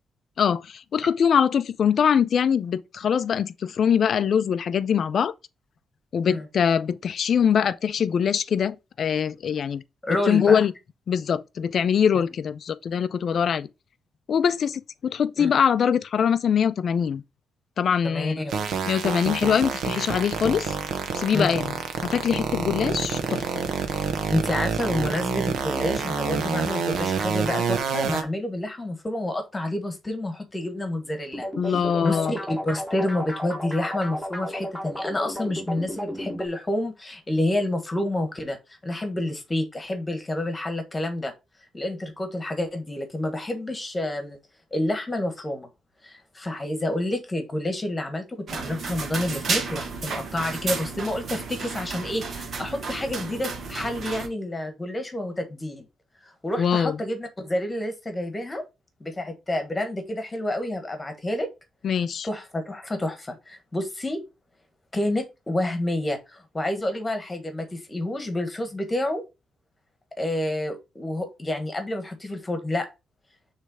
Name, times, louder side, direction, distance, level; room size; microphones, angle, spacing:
voice 1, 0.4-5.3 6.1-9.8 10.3-10.7 11.1-13.7 14.3-17.2 17.8-18.4 18.9-20.7 21.1-21.7 22.0-23.4 31.6-32.3 56.6-57.0 61.8-62.3, left 7 dB, 50° left, 0.4 m, -23 dB
voice 2, 10.0-10.6 12.1-12.2 15.4-15.5 18.0-18.6 21.3-21.6 24.3-38.6 38.8-41.3 41.7-44.4 44.7-45.7 46.0-55.8 56.2-58.6 59.0-61.5 62.2-64.2 64.9-69.2 70.2-72.9, left 1 dB, 15° left, 1.4 m, -29 dB
Atari Punk Console, 18.5-28.2, right 6 dB, 75° right, 1.2 m, -27 dB
sound 1, 31.3-36.5, equal, ahead, 1.3 m, -33 dB
sound 2, 48.5-54.3, right 4 dB, 50° right, 1.3 m, -32 dB
6.5 x 3.3 x 4.8 m
cardioid pair, 150°, 0 cm